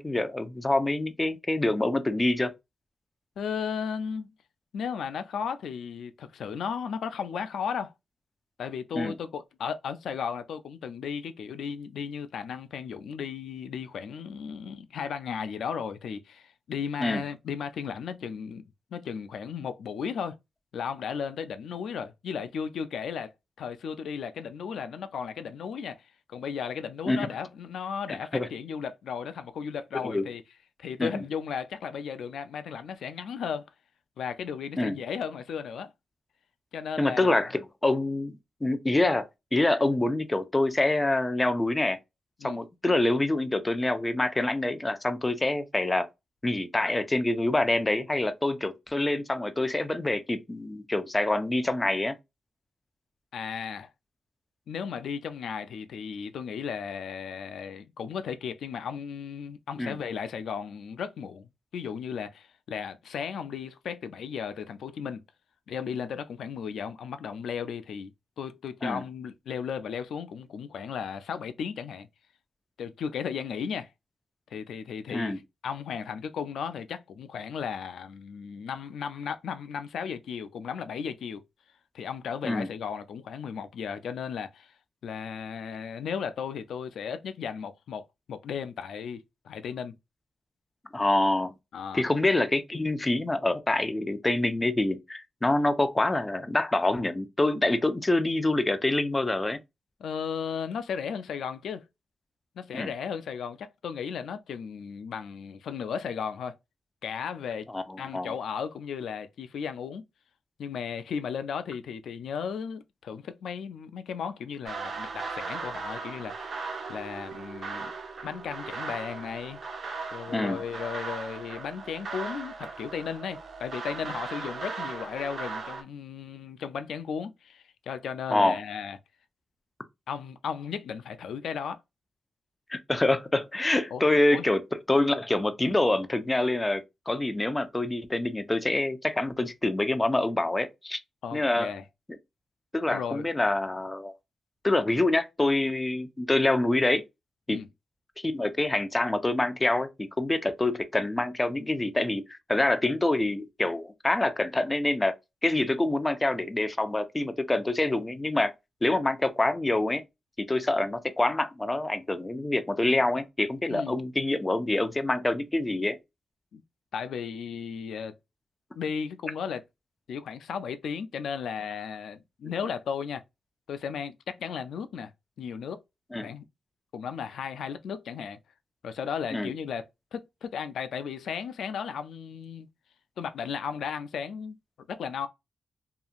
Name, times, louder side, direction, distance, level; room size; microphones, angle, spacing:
voice 1, 0.0-2.5 8.9-9.1 17.0-17.2 27.1-27.3 28.3-28.5 30.0-30.3 31.0-31.2 34.8-35.0 37.0-37.5 37.8-42.0 42.4-46.1 46.4-52.1 59.8-60.0 68.8-69.0 75.1-75.4 82.4-82.7 90.9-91.5 91.9-99.6 102.7-102.9 107.7-108.3 120.3-120.6 128.3-128.6 132.7-134.6 134.9-141.0 141.3-141.7 142.7-144.1 144.6-147.0 147.5-147.6 148.2-155.1 155.4-158.5 158.8-160.0 160.4-166.0 176.1-176.3 179.3-179.5, left 2 dB, 15° left, 0.4 m, -26 dB
voice 2, 3.4-4.3 4.7-7.9 8.6-18.6 18.9-20.4 20.7-23.3 23.6-30.4 30.8-33.6 34.2-35.9 36.7-37.4 42.4-42.6 53.3-53.9 54.7-61.5 61.7-65.2 65.7-68.1 68.4-72.1 72.8-73.9 74.5-81.4 81.9-84.7 85.0-88.0 88.3-89.9 91.7-92.0 100.0-101.8 102.6-106.5 107.0-107.7 108.0-110.0 110.6-116.6 116.9-117.9 118.2-119.6 120.1-129.0 130.1-131.8 133.9-134.0 134.3-134.5 141.2-141.8 142.8-143.3 147.5-147.7 163.7-164.0 166.5-166.6 166.9-168.1 168.8-169.6 170.1-173.2 173.7-175.1 175.4-175.8 176.2-176.4 176.9-178.4 178.8-179.8 180.1-182.7 183.2-184.6 184.9-185.3, left 7 dB, 90° left, 0.3 m, -35 dB
sound 1, 114.6-125.8, right 4 dB, 50° right, 0.7 m, -38 dB
2.8 x 2.3 x 2.4 m
wide cardioid pair, 140°, 0 cm